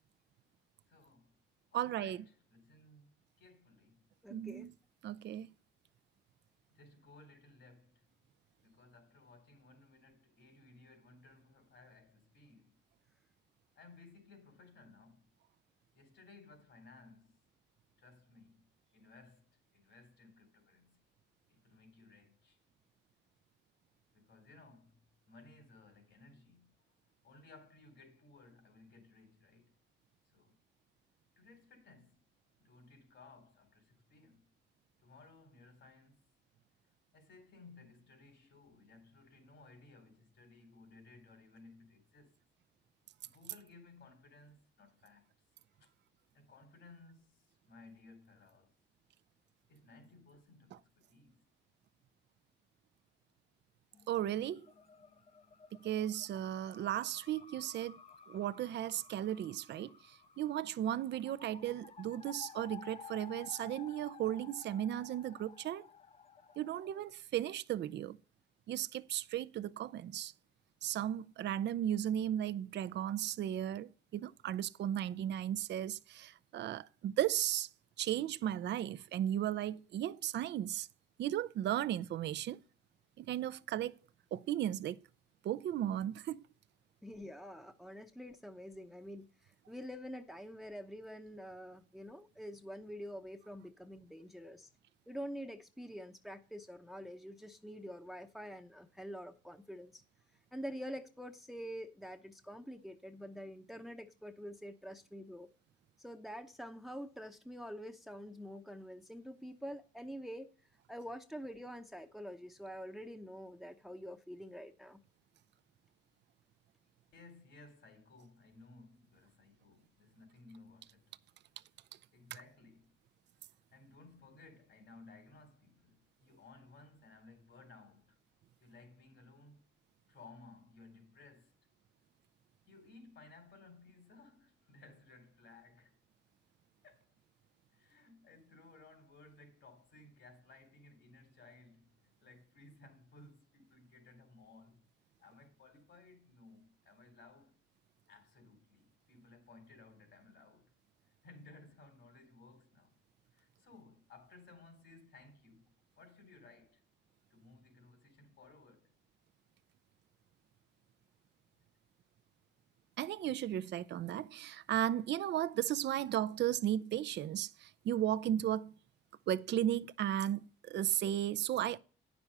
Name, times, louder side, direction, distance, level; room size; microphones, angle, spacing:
voice 1, 0.9-1.4 1.7-4.0 6.7-8.1 8.6-12.8 13.8-15.3 15.9-17.4 18.0-18.7 18.9-21.0 21.5-22.6 24.1-26.7 27.2-29.7 30.3-30.6 31.4-32.2 32.6-34.5 35.0-36.3 37.1-42.3 43.2-45.3 45.8-45.9 46.3-48.7 49.7-51.5 117.1-121.2 122.1-122.9 123.7-128.2 128.6-129.6 130.1-131.5 132.7-136.0 136.8-137.1 137.7-144.8 145.2-147.6 148.1-150.7 151.2-153.0 153.3-156.8 157.3-158.9, left 3 dB, 65° left, 3.8 m, -59 dB
voice 2, 1.7-2.2 4.3-4.7 5.0-5.5 54.1-54.7 55.8-58.0 58.3-59.9 60.4-65.9 66.6-68.2 68.7-70.3 70.8-77.7 78.0-80.9 81.2-82.6 83.2-84.0 84.3-85.0 85.4-86.4 163.0-168.7 169.3-171.8, right 11 dB, 60° right, 0.5 m, -35 dB
voice 3, 4.2-4.7 87.0-89.3 89.7-94.7 95.1-100.0 100.5-105.5 106.0-110.5 110.9-115.0, equal, ahead, 0.8 m, -46 dB
sound 1, 53.9-67.1, left 7 dB, 35° left, 0.7 m, -55 dB
9.7 x 6.1 x 5.5 m
cardioid pair, 90°, 20 cm